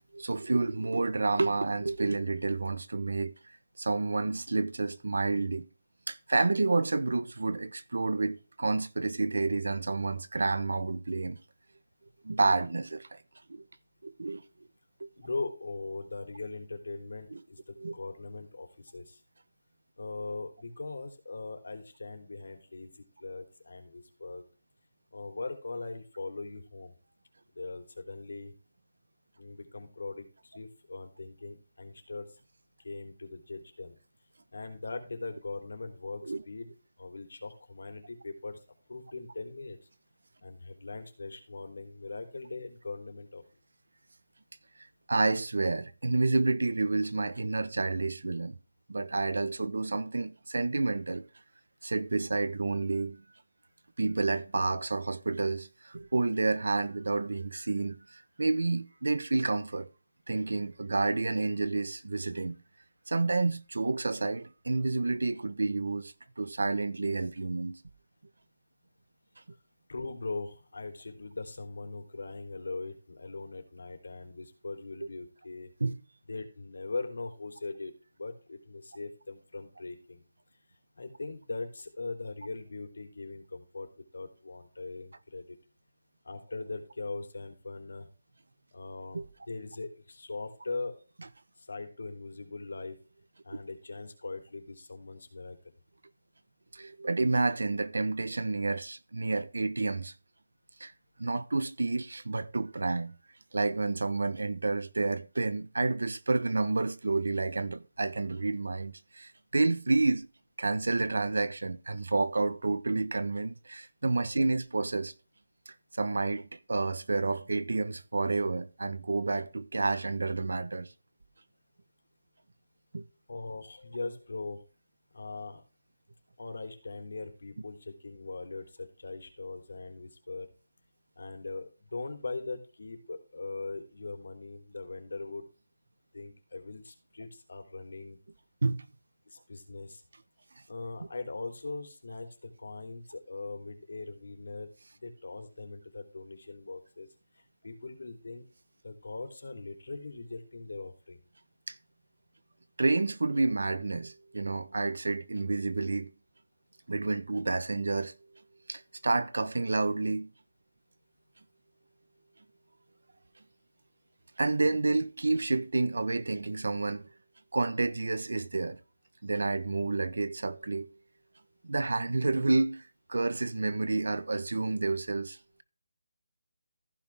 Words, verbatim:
So fuel more drama and spill a little wants to make someone slip just mildly. Family WhatsApp groups would explode with conspiracy theories, and someone's grandma would blame badness. Like, Bro, oh, the real entertainment is the government offices. Uh, because uh, I'll stand behind lazy clerks and whisper, uh, work or I'll follow you home. They'll suddenly mm, become productive, uh, thinking youngsters came to the judge them. And that day the government work speed uh, will shock humanity, papers approved in ten minutes. And headlines next morning, miracle day at government office. I swear, invisibility reveals my inner childish villain. But I'd also do something sentimental. Sit beside lonely people at parks or hospitals, hold their hand without being seen. Maybe they'd feel comfort, thinking a guardian angel is visiting. Sometimes, jokes aside, invisibility could be used to silently help humans. True, bro. I'd sit with the someone who crying alone, alone at night and whisper, "You'll be okay." They'd never know who said it, but it may save them from breaking. I think that's uh, the real beauty, giving comfort without wanting credit. After that chaos and fun, uh, uh, there is a softer side to invisible life and a chance quietly with someone's miracle. But imagine the temptation near, near A T Ms, not to steal but to prank. Like when someone enters their pin, I'd whisper the number slowly, like and I can read minds. They'll freeze, cancel the transaction, and walk out totally convinced the machine is possessed. Some might uh, swear off A T Ms forever and go back to cash under the matters. Oh, yes, bro. Uh, or I stand near people checking wallets at chai stalls and whisper, and uh, don't buy that, keep uh, your money. The vendor would think evil spirits are running this business. Uh, I'd also snatch the coins uh, mid-air winner. They toss them into the donation boxes. People will think the gods are literally rejecting their offering. Trains would be madness. You know, I'd sit invisibly between two passengers, start coughing loudly, and then they'll keep shifting away thinking someone contagious is there. Then I'd move luggage subtly. The handler will curse his memory or assume themselves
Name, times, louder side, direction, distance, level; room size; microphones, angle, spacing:
voice 1, 0.1-3.3 3.8-5.6 6.1-11.4 12.2-13.2 13.5-13.6 14.0-14.4 15.0-15.1 17.3-17.4 17.8-18.0 36.2-36.4 45.1-48.5 48.9-51.2 51.8-53.2 54.0-59.9 60.3-62.6 63.1-67.8 75.8-76.0 89.1-89.3 96.7-100.1 100.8-100.9 101.2-103.1 103.5-110.3 110.6-115.1 115.7-120.9 122.9-123.0 138.6-138.8 151.7-151.8 152.8-156.1 156.9-158.2 158.7-160.3 164.4-167.1 167.5-168.8 169.2-170.9 171.6-175.4, right 3 dB, 90° right, 1.1 m, -29 dB
voice 2, 15.2-19.2 20.0-24.4 25.1-26.9 27.5-28.5 29.4-32.4 32.8-34.0 34.5-36.7 37.0-38.6 38.9-39.8 40.4-43.4 69.9-75.7 76.3-80.2 80.9-85.6 86.2-88.1 88.7-89.2 89.5-90.9 91.6-93.0 93.4-95.7 123.3-124.6 125.1-125.6 126.4-130.5 131.2-135.5 136.1-138.2 139.2-140.0 140.7-144.7 145.0-147.1 147.6-148.5 148.8-151.2, left 3 dB, 80° left, 3.3 m, -40 dB
15.0 x 6.0 x 3.5 m
hypercardioid pair, 175°, 0 cm